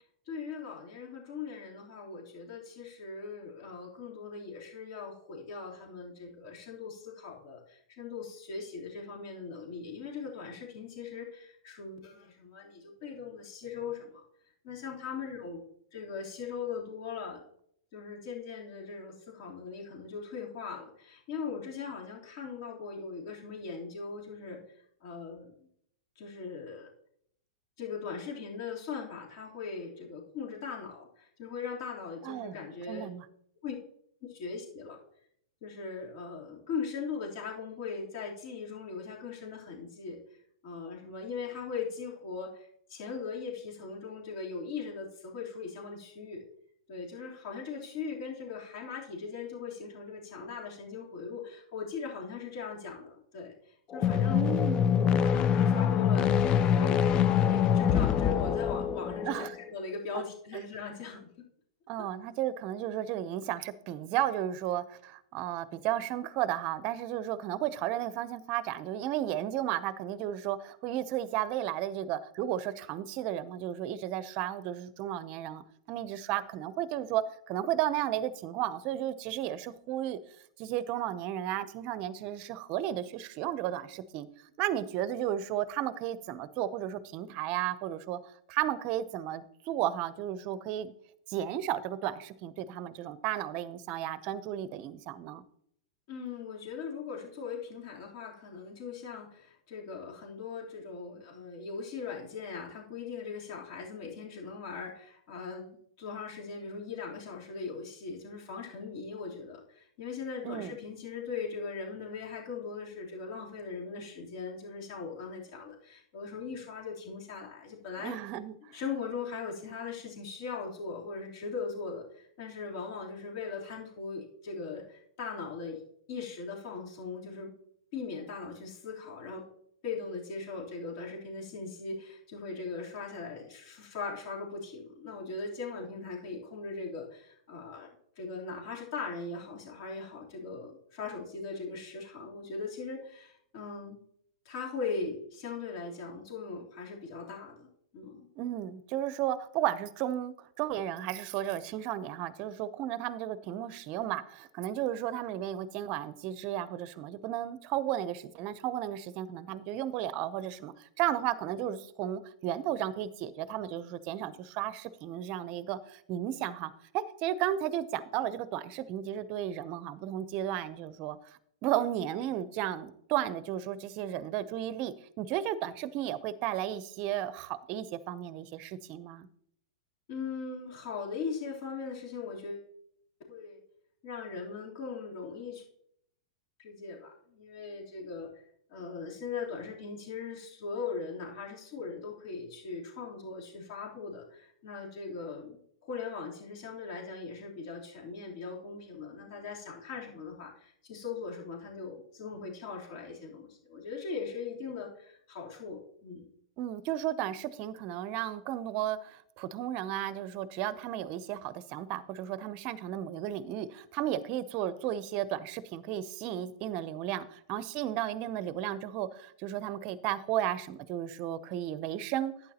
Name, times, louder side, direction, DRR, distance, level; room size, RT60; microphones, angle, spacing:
voice 1, 0.3-14.2 14.6-15.6 15.9-17.4 17.9-24.6 25.0-25.7 26.1-26.9 27.8-33.1 33.6-33.8 34.2-35.0 35.6-40.2 40.6-46.4 46.9-54.5 55.2-61.3 62.0-62.1 96.1-105.7 106.0-118.1 118.7-125.8 126.1-127.5 127.9-129.4 129.8-137.9 138.1-144.0 144.4-148.3 180.1-182.7 183.3-183.6 184.0-185.6 186.6-188.4 188.7-206.3, left 5 dB, 50° left, -2 dB, 3.4 m, -40 dB
voice 2, 32.2-32.6 32.9-33.2 54.3-55.2 59.2-59.5 60.1-60.2 60.5-60.6 61.9-80.2 80.6-84.3 84.6-88.2 88.5-90.9 91.3-95.4 110.4-110.8 118.0-118.6 148.4-171.2 171.6-179.3 206.6-222.3, right 12 dB, 35° right, 15 dB, 0.7 m, -34 dB
sound 1, 53.9-59.6, left 8 dB, 25° left, 0.4 m, -25 dB
11.5 x 9.2 x 2.9 m, 0.69 s
hypercardioid pair, 150°, 4 cm